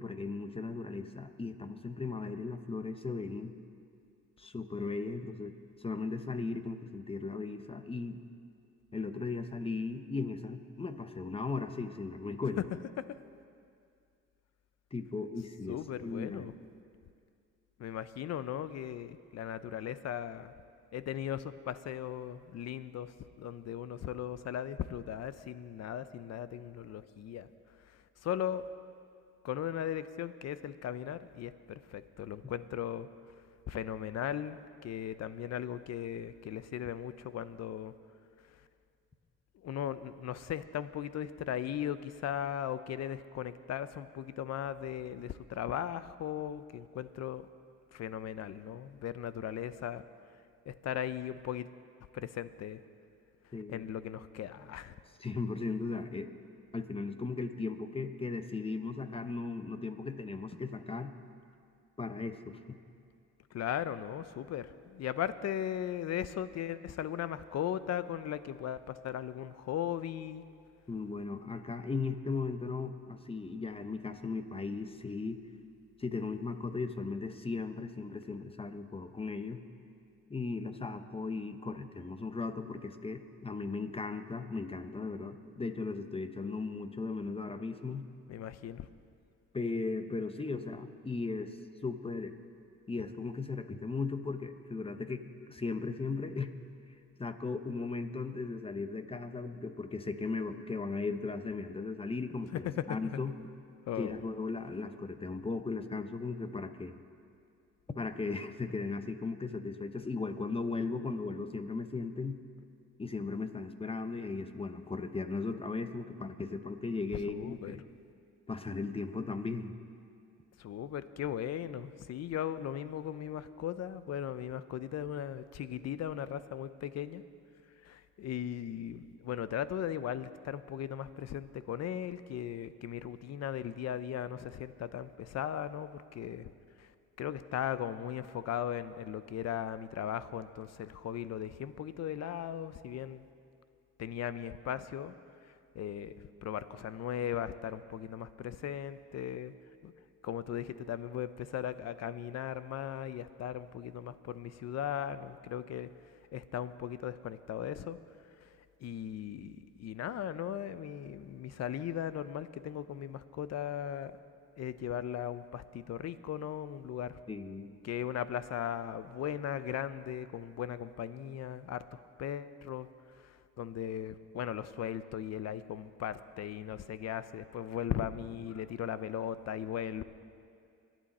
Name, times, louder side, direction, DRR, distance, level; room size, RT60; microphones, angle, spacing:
voice 1, 0.0-3.5 4.4-5.5 5.8-8.2 8.9-12.6 14.9-16.5 53.5-53.8 55.2-56.3 56.7-61.1 62.0-62.8 70.9-75.4 76.0-79.6 80.3-88.1 89.5-91.6 91.8-92.3 92.9-96.5 97.2-103.4 104.0-106.9 107.9-112.4 113.0-117.8 118.5-119.7 167.3-167.7, left 4 dB, 20° left, 9 dB, 0.8 m, -37 dB
voice 2, 15.7-16.5 17.8-20.5 20.9-27.5 28.2-28.6 29.4-33.1 33.7-34.6 34.8-37.9 39.6-47.5 47.9-50.0 50.7-51.7 52.1-52.8 53.7-54.9 63.5-70.4 88.3-88.9 102.5-102.7 103.1-103.2 103.9-104.2 117.3-117.8 120.6-127.2 127.8-136.5 136.8-136.9 137.2-143.3 144.0-145.1 145.7-146.1 146.4-149.5 149.8-149.9 150.2-155.9 156.3-158.0 158.4-158.5 158.8-164.1 164.6-167.2 167.8-172.9 173.2-180.0, left 10 dB, 60° left, 14 dB, 0.6 m, -38 dB
23.5 x 9.1 x 4.2 m, 2.4 s
cardioid pair, 90°, 30 cm